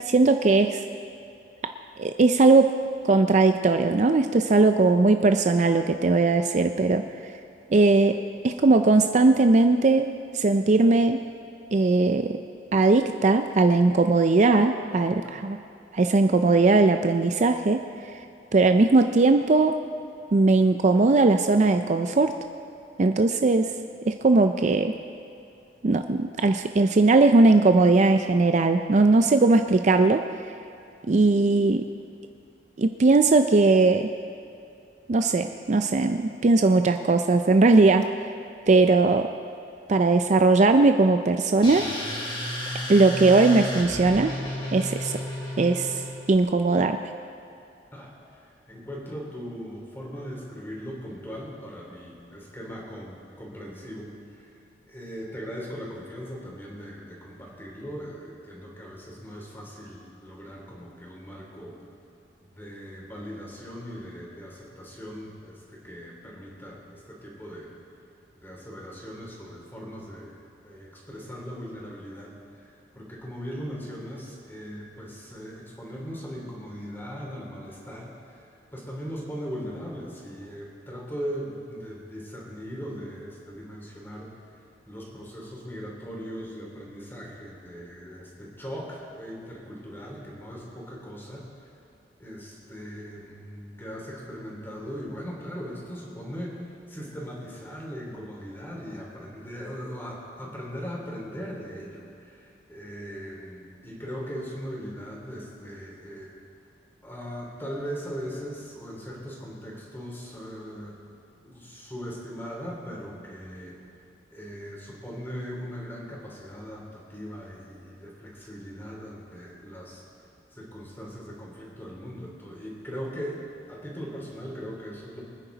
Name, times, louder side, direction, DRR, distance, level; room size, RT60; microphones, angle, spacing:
voice 1, 0.1-0.8 2.0-2.7 3.0-7.3 7.7-8.2 8.4-10.1 10.3-11.2 11.7-12.4 12.7-15.6 15.9-17.8 18.5-19.7 20.3-22.3 23.0-23.7 24.0-24.9 25.8-30.2 31.1-31.9 32.8-34.1 35.1-38.1 38.7-39.3 39.9-41.9 42.9-44.3 44.7-45.2 45.6-46.0 46.3-47.0, right 3 dB, 40° right, 7 dB, 0.4 m, -19 dB
sound 1, 41.6-46.4, left 1 dB, 30° left, 3.2 m, -33 dB
voice 2, 47.9-54.6 54.9-61.7 62.4-67.7 68.3-70.4 70.6-84.3 84.9-91.7 92.2-96.6 96.9-106.3 107.0-111.0 111.4-113.8 114.3-120.0 120.5-123.4 123.7-125.3, equal, 15° left, -3 dB, 3.2 m, -39 dB
24.5 x 9.9 x 4.0 m, 2.7 s
head